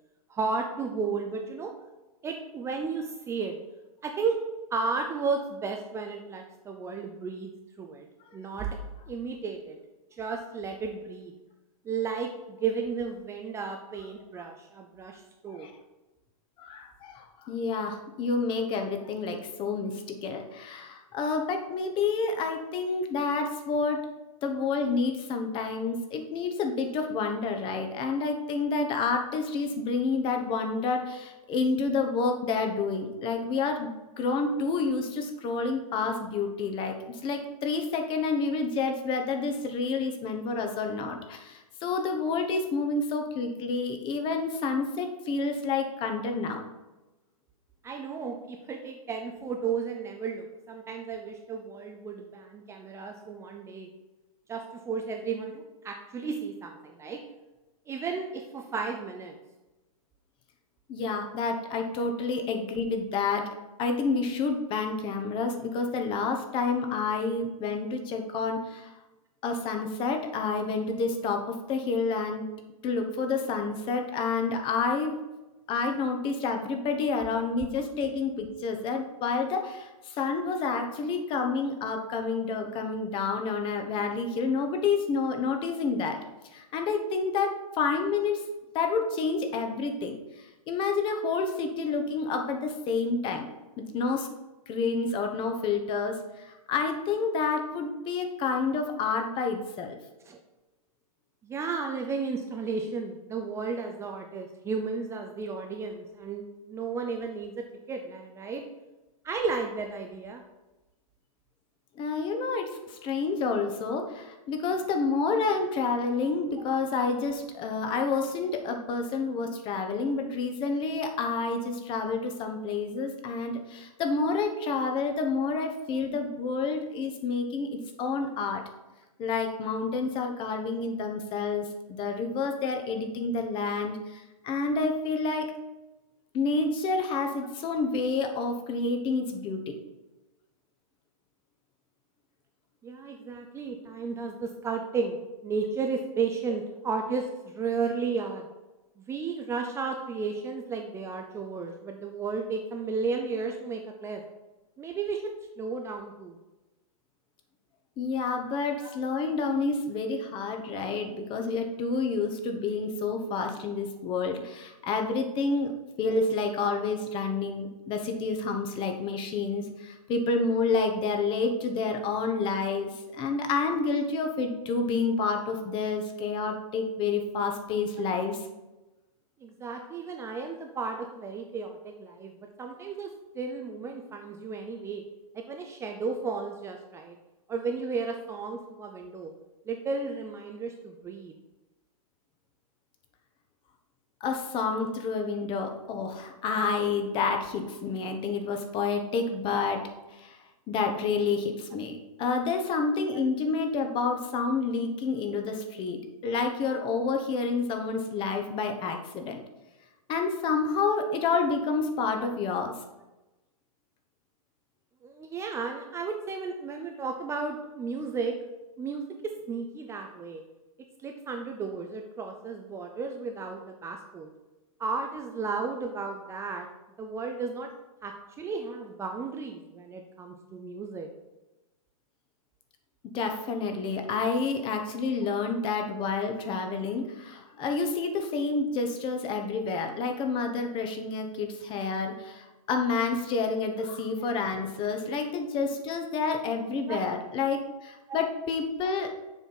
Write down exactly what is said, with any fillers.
hard to hold, but you know, it when you see it, I think art works best when it lets the world breathe through it, not imitate it. Just let it breathe, like giving the wind a paintbrush, a brush stroke. Yeah, you make everything like so mystical. Uh, but maybe I think that's what the world needs sometimes. It needs a bit of wonder, right? And I think that artist is bringing that wonder into the work they're doing. Like we are grown too used to scrolling past beauty. Like it's like three seconds and we will judge whether this reel is meant for us or not. So the world is moving so quickly. Even sunset feels like content now. I know people take ten photos and never look. Sometimes I wish the world would ban cameras for one day just to force everyone to actually see something, right? Even if for five minutes. Yeah, that I totally agree with that. I think we should ban cameras because the last time I went to check on a sunset, I went to this top of the hill and to look for the sunset, and I I noticed everybody around me just taking pictures, and while the sun was actually coming up, coming down, coming down on a valley hill, nobody is no, noticing that. And I think that five minutes that would change everything. Imagine a whole city looking up at the same time with no screens or no filters. I think that would be a kind of art by itself. Yeah, living installation, the world as the artist, humans as the audience, and no one even needs a ticket, man, right? I like that idea. Uh, you know, it's strange also because the more I'm traveling, because I just, uh, I wasn't a person who was traveling, but recently I just traveled to some places, and the more I travel, the more I feel the world is making its own art. Like mountains are carving in themselves, the rivers they are editing the land, and I feel like nature has its own way of creating its beauty. Yeah, exactly. Time does the sculpting. Nature is patient. Artists rarely are. We rush our creations like they are chores, but the world takes a million years to make a cliff. Maybe we should slow down too. Yeah, but slowing down is very hard, right? Because we are too used to being so fast in this world. Everything feels like always running. The cities hums like machines. People move like they are late to their own lives. And I am guilty of it too, being part of this chaotic, very fast paced lives. Exactly, when I am the part of very chaotic life, but sometimes a still moment finds you anyway. Like when a shadow falls just right, or when you hear a song through a window. Little reminders to breathe. A song through a window. Oh, I that hits me. I think it was poetic, but that really hits me. Uh, there's something intimate about sound leaking into the street, like you're overhearing someone's life by accident. And somehow it all becomes part of yours. Yeah, I would say when, when we talk about music, music is sneaky that way. It slips under doors, it crosses borders without a passport. Art is loud about that. The world does not actually have boundaries when it comes to music. Definitely. I actually learned that while traveling. Uh, you see the same gestures everywhere, like a mother brushing a kid's hair, a man staring at the sea for answers. Like the gestures, they are everywhere. Like, but people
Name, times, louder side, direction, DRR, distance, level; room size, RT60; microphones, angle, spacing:
voice 1, 0.3-1.7 2.2-3.6 4.0-4.4 4.7-7.5 7.8-8.1 8.3-8.8 9.1-9.8 10.1-11.3 11.8-15.7 47.8-53.9 54.5-57.2 57.9-59.3 100.2-100.4 101.4-108.7 109.2-110.4 142.8-145.2 145.4-148.5 149.0-154.2 154.8-155.3 155.6-156.4 158.8-158.9 179.4-185.0 185.3-187.2 187.5-189.3 189.7-191.4 215.0-218.4 218.8-220.4 221.0-224.3 224.8-226.7 227.0-227.7 228.0-231.1 246.9-247.0 248.1-248.2, right 4 dB, 15° right, 3 dB, 0.5 m, -33 dB
voice 2, 16.6-24.0 24.4-33.9 34.2-46.6 60.9-63.5 63.8-68.9 69.4-72.5 72.8-75.2 75.7-86.2 86.5-87.5 87.8-88.4 88.7-93.5 93.8-94.3 94.7-100.0 112.0-128.6 129.2-135.5 136.3-139.8 158.0-165.7 166.0-178.4 194.2-200.4 200.7-209.4 210.1-212.7 233.1-249.1, left 4 dB, 25° left, 5 dB, 1.0 m, -29 dB
7.1 x 4.2 x 5.5 m, 1.1 s
hypercardioid pair, 130°, 19 cm